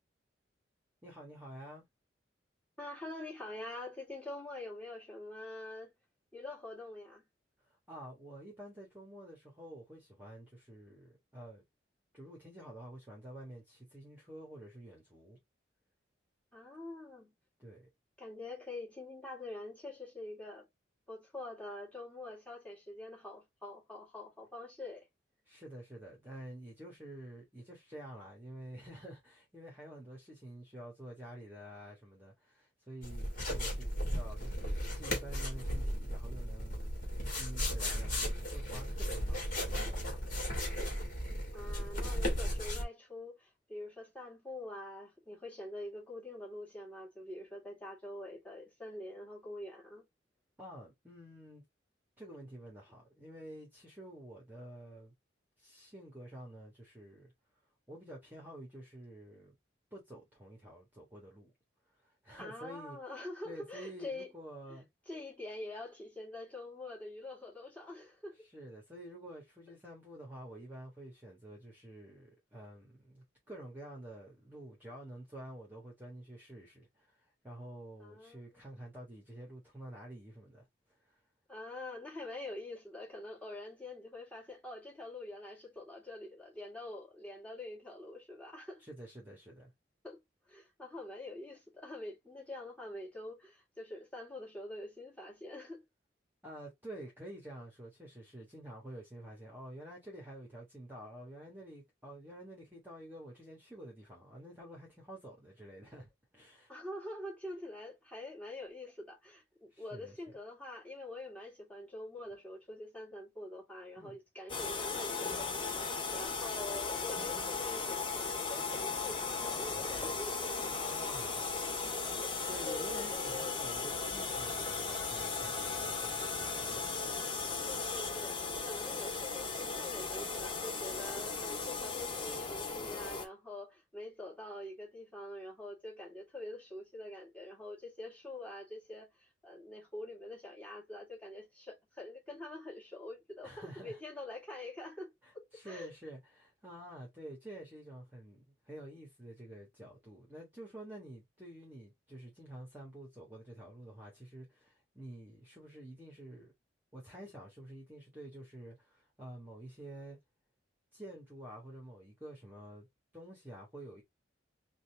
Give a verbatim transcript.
你好，你好呀。啊，Hello，你好呀！最近周末有没有什么娱乐活动呀？啊，我一般在周末的时候，我会喜欢就是呃，就如果天气好的话，我喜欢在外面骑自行车或者是远足。啊，对，感觉可以亲近大自然，确实是一个不错的周末消遣时间的好好好好好方式诶。是的，是的，但也就是也就是这样了，因为因为还有很多事情需要做家里的啊什么的，所以这个是需要就是既锻炼锻炼身体，然后又能亲近自然，然后又不会花特别长的时间。啊，那如果是外出，比如说散步啊，你会选择一个固定的路线吗？就比如说在家周围的森林和公园啊。啊，嗯，这个问题问得好，因为其实我的性格上呢，就是我比较偏好于就是不走同一条走过的路，所以啊，对，所以如这果这一点也要体现在周末的娱乐活动上。是的，所以如果出去散步的话，我一般会选择就是嗯各种各样的路，只要能钻，我都会钻进去试一试，然后去啊。看看到底这些路通到哪里什么的。啊，那还蛮有意思的。可能偶然间你就会发现，哦，这条路原来是走到这里了，连到我连到另一条路，是吧？是的，是的，是的。啊，蛮有意思的。每那这样的话，每周就是散步的时候都有新发现。呃，对，可以这样说，确实是经常会有新发现。哦，原来这里还有一条近道，哦，原来那里，哦，原来那里可以到一个我之前去过的地方啊，那条路还挺好走的之类的。听起来还蛮有意思的。我的是的，是的。性格的话，因为我也蛮喜欢周末的时候出去散散步的话，然后嗯，感受一下大自然。然后我就喜欢一点可能休闲性稍微多一点的路线。哦，对，有的人喜欢走一个季节的那种风格，就是比如说秋天的是是是，可能有时间去看看东西吧，会觉得嗯缺少些什么熟悉呀，然后每走到一个地方，然后就感觉特别的熟悉的感觉，然后这些树啊，这些呃那湖里面的小鸭子啊，就感觉是很跟它们很熟，觉得每天都来看一看。是是啊，对，这也是一种很很有意思的这个角度。那就说，那你对于你就是经常散步走过的这条路的话，其实你是不是一定是，我猜想是不是一定是对，就是呃某一些建筑啊，或者某一个什么东西啊，会有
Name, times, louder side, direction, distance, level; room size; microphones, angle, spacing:
voice 1, 1.0-1.8 7.6-11.6 12.1-15.4 17.6-17.9 25.5-36.9 37.3-40.3 50.6-51.6 52.2-55.1 55.6-57.3 57.9-59.5 59.9-61.5 62.0-63.0 63.4-64.9 68.4-81.2 88.8-89.7 96.4-106.7 109.7-110.4 113.9-114.2 120.7-121.4 122.5-126.8 143.4-144.0 145.2-156.5 156.9-160.2 160.9-162.9 163.1-164.0, right 1 dB, 10° right, 1.3 m, -49 dB
voice 2, 2.8-5.9 6.3-7.2 16.5-17.3 18.2-20.7 21.1-25.0 41.5-50.1 62.4-64.3 64.7-68.4 78.0-78.4 81.5-88.8 90.0-90.2 90.5-95.8 106.7-120.5 121.5-121.6 122.2-123.5 127.7-145.9, left 2 dB, 10° left, 1.8 m, -45 dB
sound 1, 33.0-42.8, equal, 45° left, 1.8 m, -35 dB
sound 2, 114.5-133.3, left 4 dB, 25° left, 0.7 m, -37 dB
3.9 x 2.6 x 3.2 m
head